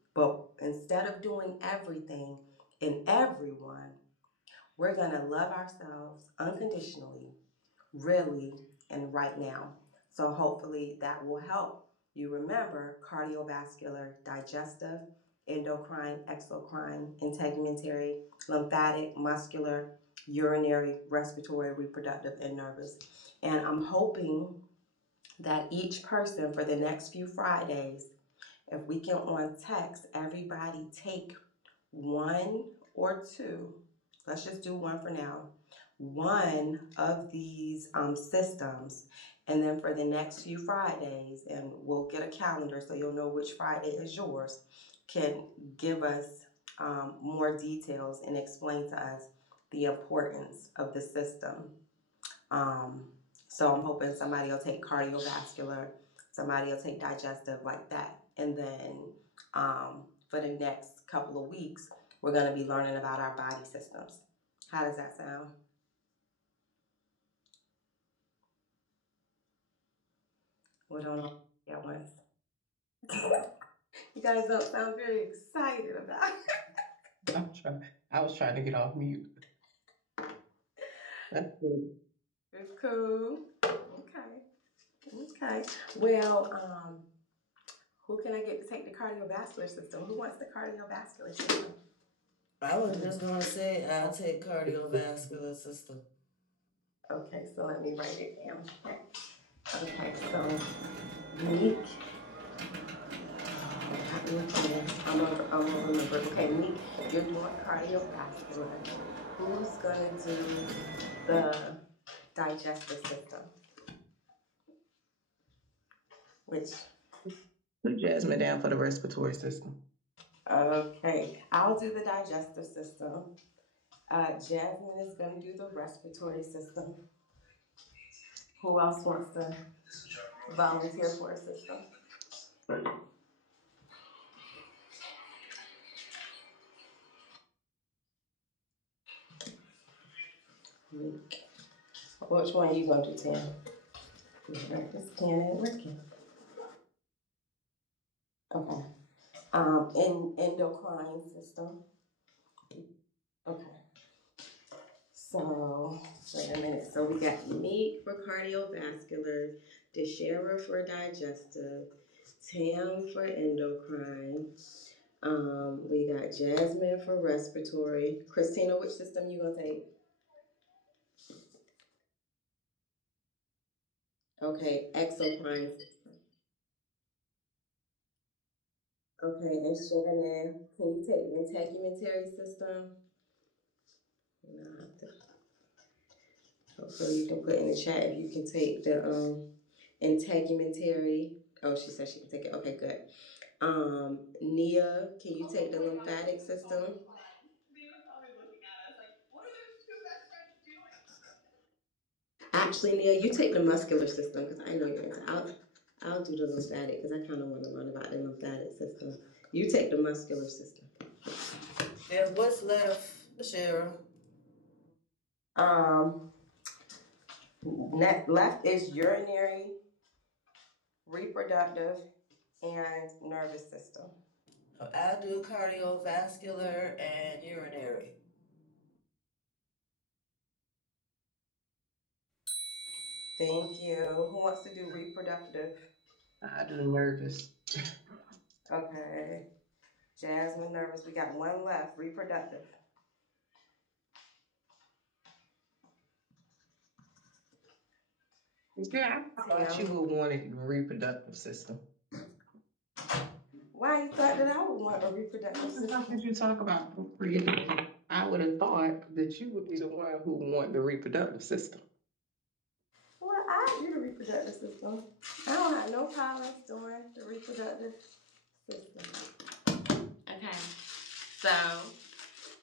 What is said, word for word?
But instead of doing everything and everyone, we're going to love ourselves unconditionally, really, and right now. So hopefully that will help you remember cardiovascular, digestive, endocrine, exocrine, integumentary, lymphatic, muscular, urinary, respiratory, reproductive, and nervous. And I'm hoping that each person for the next few Fridays, if we can on text, everybody take one or two, let's just do one for now, one of these um, systems, and then for the next few Fridays, and we'll get a calendar so you'll know which Friday is yours, can give us um, more details and explain to us the importance of the system. Um, so I'm hoping somebody will take cardiovascular, somebody will take digestive, like that. And then um, for the next couple of weeks, we're going to be learning about our body systems. How does that sound? We don't know at once. You guys don't sound very excited about it. I'm trying. I was trying to get off mute. That's good. It's cool. Okay. Okay. Well, um, who can I get to take the cardiovascular system? Who wants the cardiovascular system? I was just going to say I'll take cardiovascular system. Okay, so let me write it down. Okay, okay so Meek. I'm gonna, I'm gonna remember. Okay, Meek, you're doing cardiovascular. Who's gonna do the digestive system? Which? Put Jasmine down for the respiratory system. Okay, I'll do the digestive system. Uh, Jasmine is going to do the respiratory system. Who else wants to volunteer for a system? Which one are you going to do, Tim? This can ain't working. Okay. Um, in endocrine system. Okay. So, wait a minute. So we got Meek for cardiovascular, DeShera for digestive, Tam for endocrine. Um, we got Jasmine for respiratory. Christina, which system you gonna take? Okay, exocrine. Okay, and Shannon, can you take the integumentary system? Hopefully you can put in the chat if you can take the um, integumentary. Oh, she said she can take it. Okay, good. Um, Nia, can you take the lymphatic system? Actually, Nia, you take the muscular system because I know you're into. I'll, I'll do the lymphatic because I kind of want to learn about the lymphatic system. You take the muscular system. And what's left, Shara? Um, net left is urinary, reproductive, and nervous system. I'll do cardiovascular and urinary. Thank you. Who wants to do reproductive? I do nervous. Okay. Jasmine, nervous. We got one left. Reproductive. Yeah, I thought you would want a reproductive system. Why you thought that I would want a reproductive system? How could you talk about procreation? I would have thought that you would be the one who would want the reproductive system. Well, I do the reproductive system. I don't have no problems doing the reproductive system. Okay, so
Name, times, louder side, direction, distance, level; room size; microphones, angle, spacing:
voice 1, 0.1-2.4 2.8-3.9 4.5-7.3 7.9-8.6 8.9-9.7 10.2-11.7 12.1-15.0 15.5-18.2 18.5-19.8 20.3-24.5 25.4-28.0 28.4-31.4 31.9-32.6 32.9-33.7 34.3-35.4 35.7-46.2 46.8-49.2 49.7-51.7 52.2-53.0 53.5-55.9 56.4-58.1 58.4-59.1 59.5-60.0 60.3-60.8 61.1-61.8 62.2-64.0 64.7-65.5 70.9-71.3 71.7-72.0 73.1-73.4 73.9-75.3 75.5-76.8 77.3-77.4 80.2-80.4 80.8-81.3 82.5-84.4 85.0-87.0 88.1-91.7 93.4-93.5 97.1-99.4 99.6-100.8 101.3-102.2 103.5-109.0 109.4-110.7 111.0-111.8 112.1-113.5 113.8-113.9 116.5-117.4 120.5-123.2 124.1-126.9 127.9-131.8 132.3-133.0 133.9-136.3 137.2-137.4 139.1-139.5 140.1-140.3 140.9-141.7 141.9-146.7 148.5-148.9 149.3-151.8 153.4-153.7 154.4-161.8 162.4-164.9 165.2-169.8 171.2-171.4 174.4-175.7 179.2-182.9 184.5-185.1 186.8-189.4 190.0-191.3 191.6-197.4 197.8-200.5 202.4-205.5 206.0-209.2 209.5-210.6 211.2-212.1 215.5-216.2 216.9-217.0 217.3-219.7 220.5-220.6 221.1-222.0 222.6-224.1 233.4-235.9 238.7-239.4 240.2-242.6 244.1-244.2 249.5-249.9 252.1-252.2 253.0-256.0 263.2-267.9 268.7-270.0 270.3-272.6, left 2 dB, 80° left, 1.5 m, -34 dB
voice 2, 77.3-79.3 81.3-81.9 92.9-93.1 94.0-94.1 94.7-95.0 117.2-117.3 117.8-119.8 236.4-238.4 248.8-251.8 255.5-261.8, right 3 dB, 50° right, 0.7 m, -33 dB
voice 3, 92.6-96.0 212.1-214.1 224.7-228.1, left 2 dB, 45° left, 1.3 m, -33 dB
sound 1, 99.8-111.4, right 2 dB, 70° right, 2.9 m, -40 dB
sound 2, 232.5-235.6, right 3 dB, 5° left, 1.6 m, -44 dB
7.8 x 7.1 x 3.0 m
head